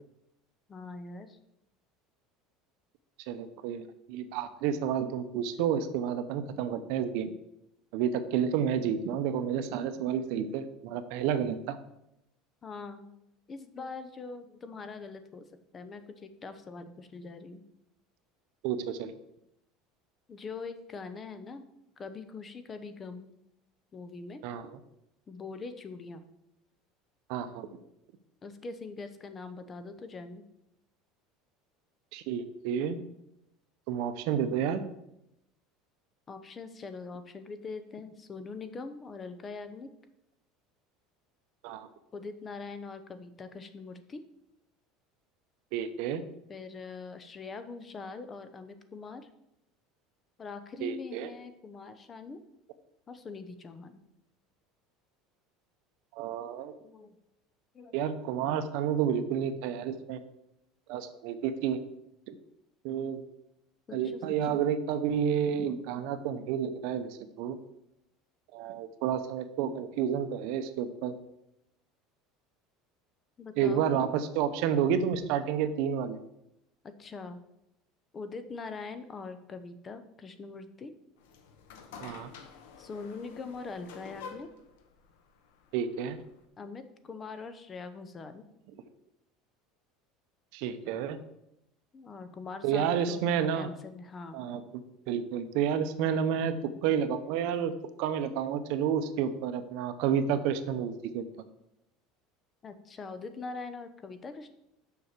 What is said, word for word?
हाँ यार। चलो कोई बात नहीं, एक आखिरी सवाल तुम पूछ लो, इसके बाद अपन खत्म करते हैं इस गेम। अभी तक के लिए तो मैं जीत रहा हूँ, देखो मेरे सारे सवाल सही थे, तुम्हारा पहला गलत था। हाँ, इस बार जो तुम्हारा गलत हो सकता है, मैं कुछ एक टफ सवाल पूछने जा रही हूँ। पूछो चलो। जो एक गाना है ना, कभी खुशी कभी गम मूवी में, हाँ बोले चूड़ियां, हाँ हाँ। उसके सिंगर्स का नाम बता दो तो जानू। ठीक है, तुम ऑप्शन दे दो यार। ऑप्शंस, चलो ऑप्शन भी दे देते हैं। सोनू निगम और अलका याग्निक, हाँ उदित नारायण और कविता कृष्णमूर्ति, ठीक है। फिर अ, श्रेया घोषाल और अमित कुमार, और आखिरी में ठीक है। है कुमार शानू और सुनिधि चौहान। आ, यार कुमार सानू तो बिल्कुल नहीं था यार इसमें, क्या सुनीति थी। तो सोचो अलका सोचो। याग्निक का भी ये गाना तो नहीं लग रहा है वैसे तो। आ, थोड़ा सा मेरे को कंफ्यूजन तो है इसके ऊपर। एक बताओ। बार वापस से ऑप्शन दोगी तुम, स्टार्टिंग के तीन वाले। अच्छा, उदित नारायण और कविता कृष्णमूर्ति, हाँ सोनू निगम और अलका याग्निक, ठीक है। अमित कुमार और श्रेया घोषाल, ठीक है। और कुमार तो सानू यार तो इसमें ना, कैंसिल है। हाँ। आ, बिल्कुल, तो यार इसमें ना मैं तुक्का ही लगाऊंगा यार, तुक्का में लगाऊंगा, चलो उसके ऊपर अपना कविता कृष्णमूर्ति के ऊपर। अच्छा, उदित नारायण और कविता कृष्ण।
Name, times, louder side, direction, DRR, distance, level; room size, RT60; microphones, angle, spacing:
voice 1, 0.7-1.4 12.6-13.1 13.5-15.5 15.7-17.6 20.3-21.7 22.0-23.3 23.9-24.4 25.3-26.3 28.4-30.4 36.3-39.9 42.1-44.2 46.5-49.3 50.4-52.4 53.1-54.0 56.8-57.1 57.7-58.1 63.9-64.2 64.5-64.6 73.4-73.9 76.8-77.4 78.1-80.9 82.8-84.5 86.6-88.4 91.9-93.2 93.5-94.5 102.6-104.5, left 4 dB, 25° left, 10 dB, 0.7 m, -42 dB
voice 2, 3.3-7.3 7.9-11.8 18.6-19.1 24.4-24.8 27.3-27.8 32.1-33.0 33.9-34.8 41.6-41.9 45.7-46.2 50.8-51.3 56.1-56.7 57.9-60.2 60.9-61.8 62.3-62.4 62.8-63.2 63.9-67.1 67.4-67.6 68.5-71.1 73.6-76.2 82.0-82.3 85.7-86.2 90.5-91.2 92.6-93.7 94.3-94.6 95.1-97.7 98.0-101.3, right 8 dB, 65° right, 11 dB, 0.8 m, -30 dB
sound 1, 81.2-86.5, left 6 dB, 90° left, 1.1 m, -49 dB
7.0 x 5.7 x 6.6 m, 0.84 s
cardioid pair, 145°, 0 cm